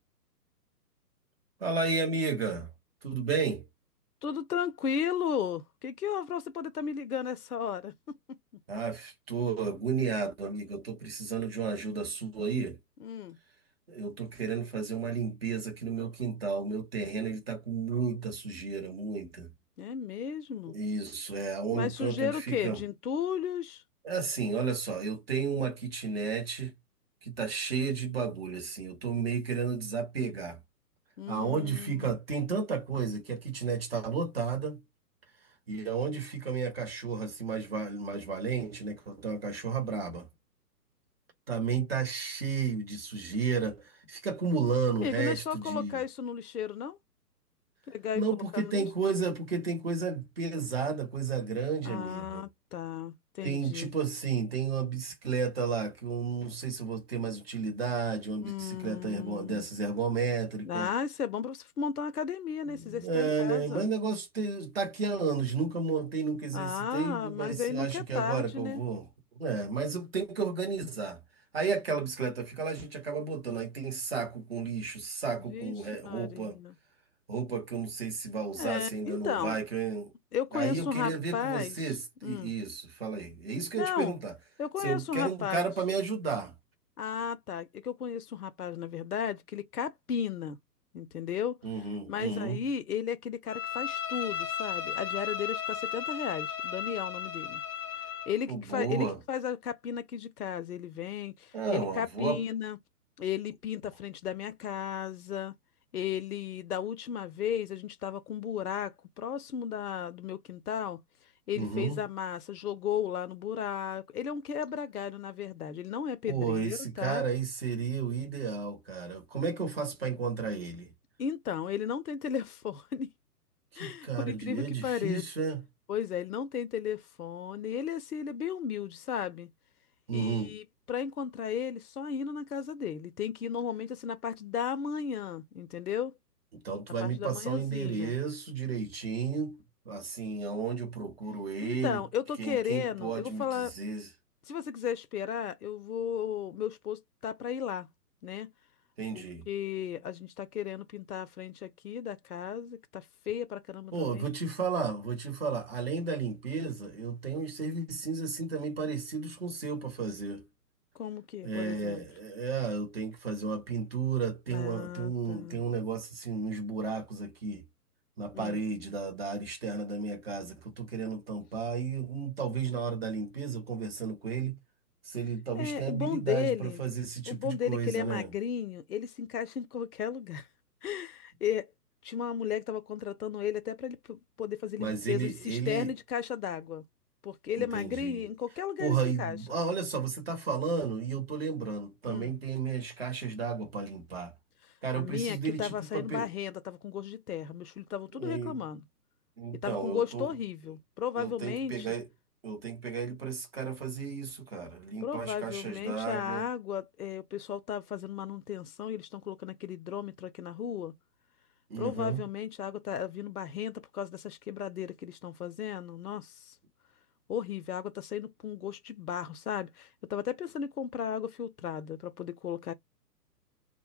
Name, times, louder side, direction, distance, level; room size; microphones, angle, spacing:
voice 1, 1.6-2.7 3.0-3.7 8.7-12.8 13.9-19.5 20.7-22.8 24.0-26.7 27.2-30.6 31.3-34.8 35.7-40.3 41.5-46.0 48.1-52.5 53.4-60.9 62.7-69.1 69.3-71.2 71.5-76.6 77.3-80.1 80.5-84.3 84.8-86.5 91.6-92.6 98.5-99.2 101.5-102.4 111.5-112.0 116.3-120.9 123.7-125.6 130.1-130.5 136.5-142.0 142.4-144.1 149.0-149.4 153.9-160.5 161.4-167.7 168.2-174.6 175.0-178.3 184.8-185.9 187.6-188.3 188.8-194.3 194.8-196.3 198.1-198.6 199.4-200.3 201.2-202.1 202.4-206.4 211.7-212.2, right 5 dB, 40° right, 0.8 m, -33 dB
voice 2, 4.2-8.2 13.0-13.4 19.8-20.7 21.7-23.8 31.2-32.1 45.0-47.0 47.9-48.2 48.5-48.9 51.8-53.9 58.4-59.7 60.7-63.9 66.5-68.8 75.5-75.8 76.0-76.7 78.5-79.6 80.3-81.9 82.2-82.5 83.8-84.1 84.6-85.7 87.0-90.6 90.9-91.6 92.1-97.6 98.3-102.8 103.2-105.5 105.9-111.0 111.5-117.2 121.2-123.1 123.8-125.2 125.9-129.5 130.1-130.6 130.9-136.2 137.0-138.2 141.6-143.7 144.5-147.9 148.2-148.5 149.1-154.3 161.0-162.0 164.5-165.6 168.3-168.6 175.5-176.8 177.3-180.5 180.8-181.7 182.0-186.8 187.2-189.4 192.1-192.3 194.9-198.8 199.5-201.9 205.0-211.0 211.8-216.5 217.3-222.7, left 8 dB, 65° left, 0.5 m, -35 dB
Bowed string instrument, 93.5-98.4, left 9 dB, 15° left, 0.6 m, -35 dB
2.1 x 2.0 x 3.1 m
figure-of-eight pair, 130°, 49 cm